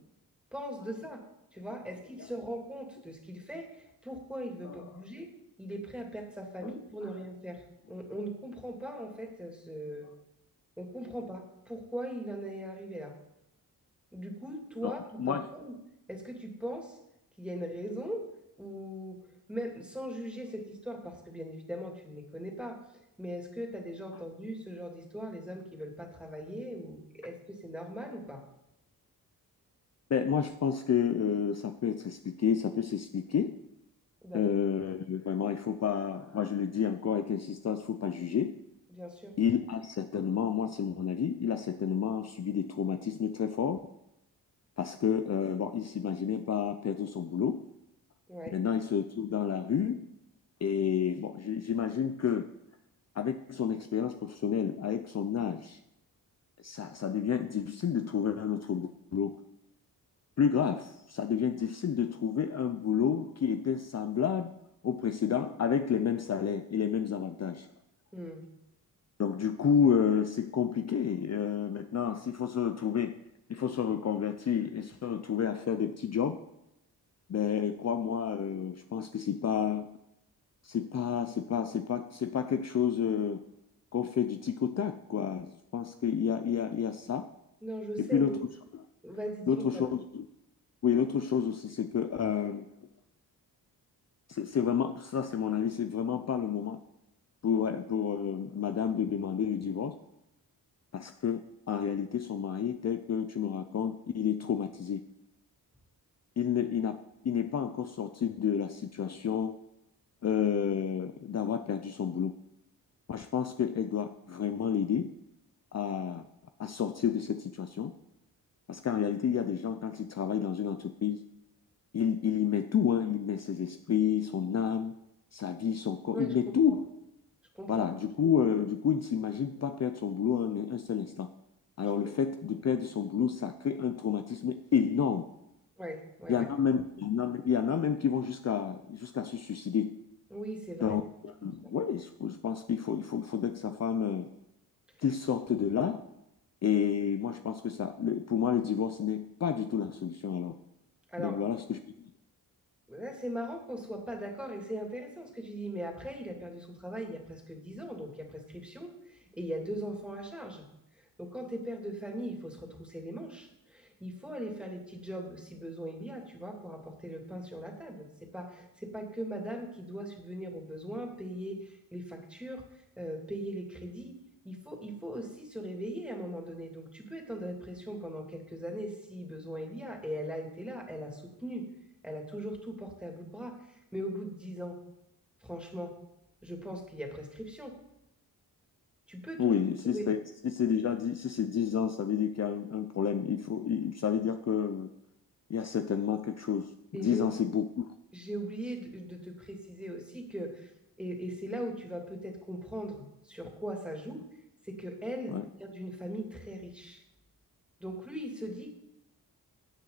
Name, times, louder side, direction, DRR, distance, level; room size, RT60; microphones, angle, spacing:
voice 1, 0.5-1.2 1.5-5.3 5.6-7.6 7.9-10.1 10.8-13.1 14.1-15.0 15.3-15.8 16.1-17.0 17.4-18.3 18.6-19.2 19.5-22.8 23.2-28.4 34.2-34.4 38.9-39.3 48.3-48.6 68.1-68.4 87.6-88.4 89.0-89.8 126.1-126.8 127.5-127.9 135.8-136.4 140.3-141.0 141.4-141.5 151.1-151.4 152.9-160.6 161.0-168.1 168.3-172.6 173.0-174.2 174.4-181.6 182.0-184.8 185.4-185.9 186.4-187.7 189.1-189.6 189.9-190.1 196.9-197.3 198.1-200.7 201.0-204.2 204.6-207.0 207.8-208.7, equal, 5° right, 1 dB, 2.8 m, -40 dB
voice 2, 14.8-15.5 30.1-33.6 34.3-38.6 39.4-43.8 44.8-47.6 48.5-50.1 50.6-52.5 53.2-55.8 56.6-59.4 60.4-64.6 64.8-67.7 69.2-73.2 73.5-76.4 77.3-79.9 80.6-83.4 83.9-87.3 88.0-88.4 89.5-90.2 90.8-92.6 94.3-96.8 97.4-100.0 100.9-105.0 106.4-109.5 110.2-112.3 113.1-115.1 115.7-116.3 116.6-117.9 118.7-121.2 121.9-124.9 125.3-126.8 127.7-131.3 131.8-135.3 136.3-140.0 140.8-144.3 145.0-146.0 146.6-150.6 151.2-152.1 189.4-190.2 190.4-194.9 195.5-197.9 205.3-205.5, left 8 dB, 45° left, 8 dB, 0.6 m, -30 dB
16.5 x 9.5 x 4.1 m, 0.85 s
wide cardioid pair, 110°, 38 cm